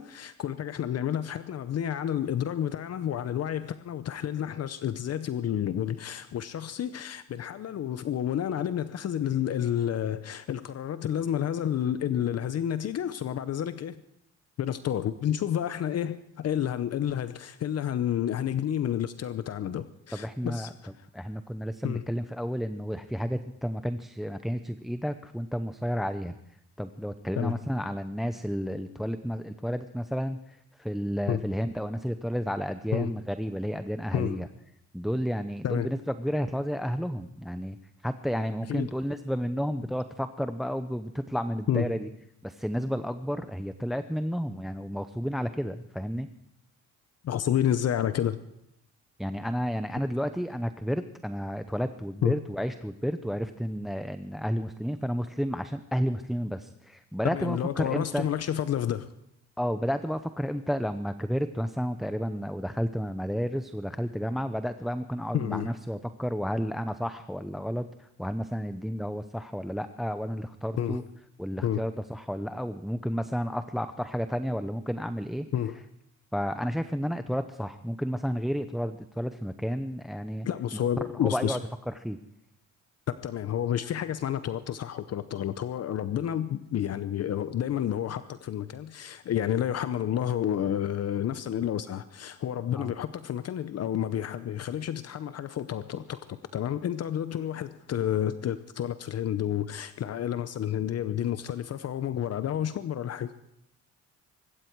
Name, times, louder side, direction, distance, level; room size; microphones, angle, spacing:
voice 1, 0.0-14.0 14.6-20.7 21.8-22.0 27.4-27.5 31.3-31.4 32.9-33.1 34.1-34.4 35.6-35.9 38.7-38.9 41.7-41.9 47.2-48.4 52.2-52.3 57.2-59.1 65.3-65.7 70.8-71.0 71.6-71.9 75.5-75.8 80.5-81.6 83.1-103.4, left 10 dB, 55° left, 0.8 m, -30 dB
voice 2, 20.1-20.7 21.1-26.4 26.8-34.5 34.9-37.8 38.0-42.1 42.4-46.3 49.2-58.2 59.6-71.0 71.4-75.5 76.3-80.5 81.1-81.6 81.9-82.2 92.7-92.9, equal, ahead, 0.7 m, -31 dB
24.0 x 13.0 x 4.6 m
cardioid pair, 90°, 30 cm